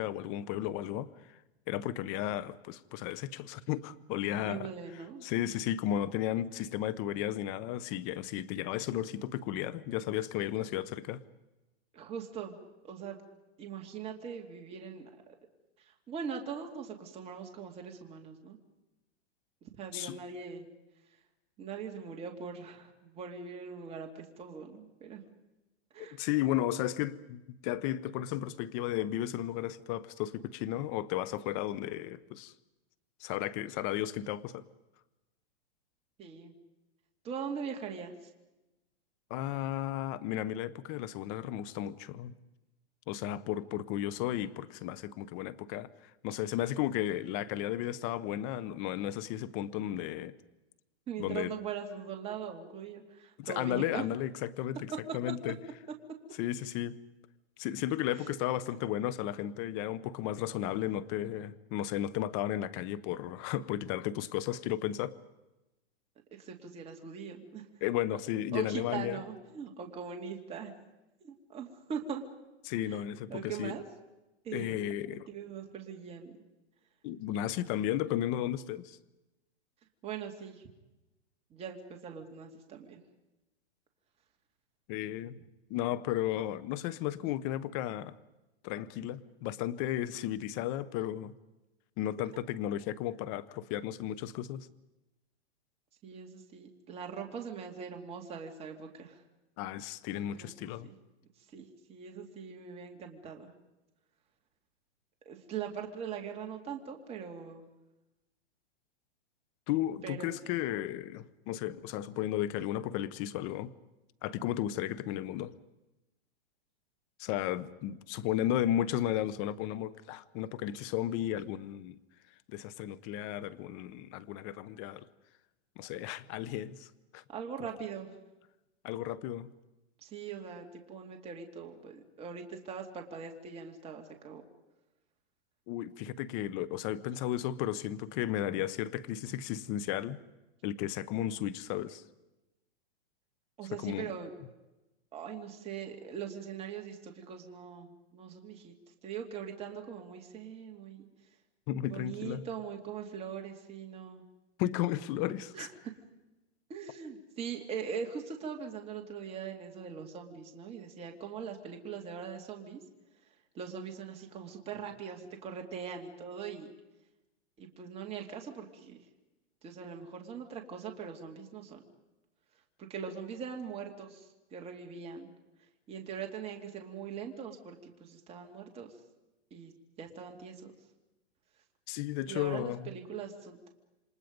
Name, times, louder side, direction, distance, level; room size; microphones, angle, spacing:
voice 1, 0.0-1.4 1.7-4.7 5.2-11.2 19.9-20.2 26.0-32.5 33.2-34.6 39.3-42.3 43.1-45.9 46.2-50.3 51.2-51.5 53.4-55.6 56.4-57.0 57.6-65.1 67.8-69.2 72.6-73.7 74.5-75.3 77.0-79.0 84.9-85.4 85.7-88.1 88.6-91.3 92.0-94.7 99.6-100.9 109.7-113.7 114.2-115.5 117.2-122.0 122.5-125.0 125.8-127.2 128.8-129.5 135.7-140.2 140.6-142.0 143.8-144.1 151.7-152.4 154.6-155.7 181.9-182.8, left 12 dB, 30° left, 0.9 m, -34 dB
voice 2, 4.2-5.2 11.9-12.6 12.8-13.2 13.6-15.4 15.9-18.6 19.6-20.7 21.6-25.2 25.9-26.2 36.2-36.5 37.2-38.1 51.1-54.1 58.1-58.5 66.3-67.7 68.5-70.7 71.2-72.2 72.9-73.8 74.4-74.8 75.3-76.4 80.0-80.6 81.5-83.0 96.0-99.2 100.4-100.9 101.5-103.5 105.3-107.6 110.0-110.3 127.3-128.1 130.0-134.4 143.6-144.3 145.1-148.7 149.0-151.1 151.9-154.2 155.5-155.7 156.7-162.8 163.5-166.7 167.6-169.0 169.6-171.8 172.8-175.3 175.9-178.9 179.5-179.7 180.0-180.7 182.3-183.7, right 7 dB, 20° right, 2.4 m, -41 dB
28.0 x 26.0 x 5.3 m
hypercardioid pair, 150°, 33 cm